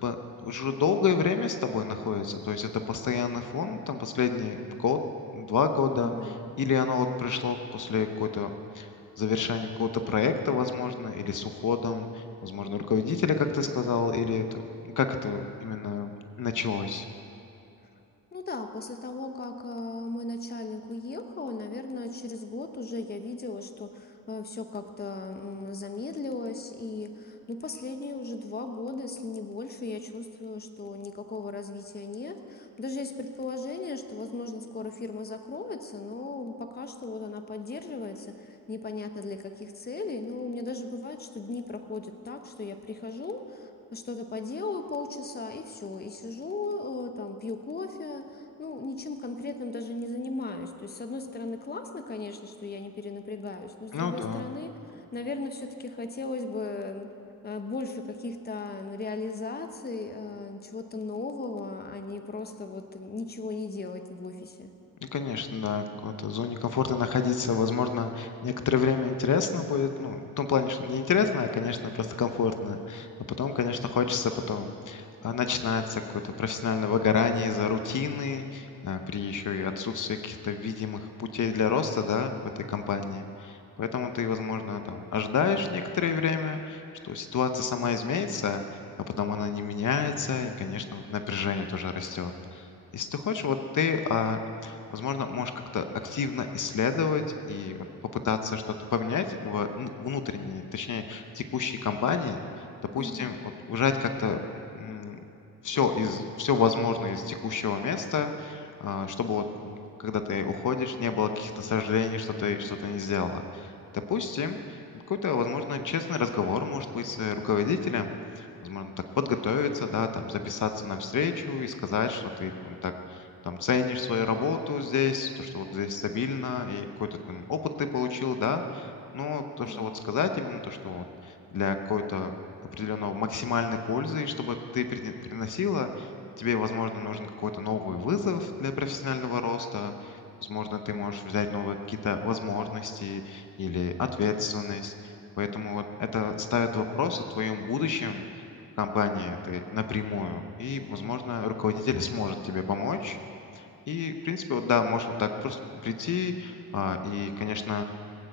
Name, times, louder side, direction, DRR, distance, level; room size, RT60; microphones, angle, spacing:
voice 1, 0.0-5.0 5.3-8.5 8.7-8.9 9.2-14.4 15.0-16.1 16.4-17.1 53.9-54.4 65.1-73.1 73.4-76.0 76.4-88.6 89.2-92.7 92.9-97.9 98.2-102.4 102.9-103.4 103.7-104.4 104.7-105.2 105.6-113.7 114.1-114.8 115.1-132.3 132.8-136.1 136.4-140.2 140.5-148.5 148.8-153.2 153.5-157.8, left 6 dB, 55° left, 8 dB, 0.9 m, -29 dB
voice 2, 6.0-6.4 18.3-57.1 57.4-64.7 102.9-103.3 129.6-129.9, left 3 dB, 25° left, 7 dB, 1.0 m, -37 dB
20.0 x 9.0 x 8.0 m, 2.8 s
cardioid pair, 115°, 36 cm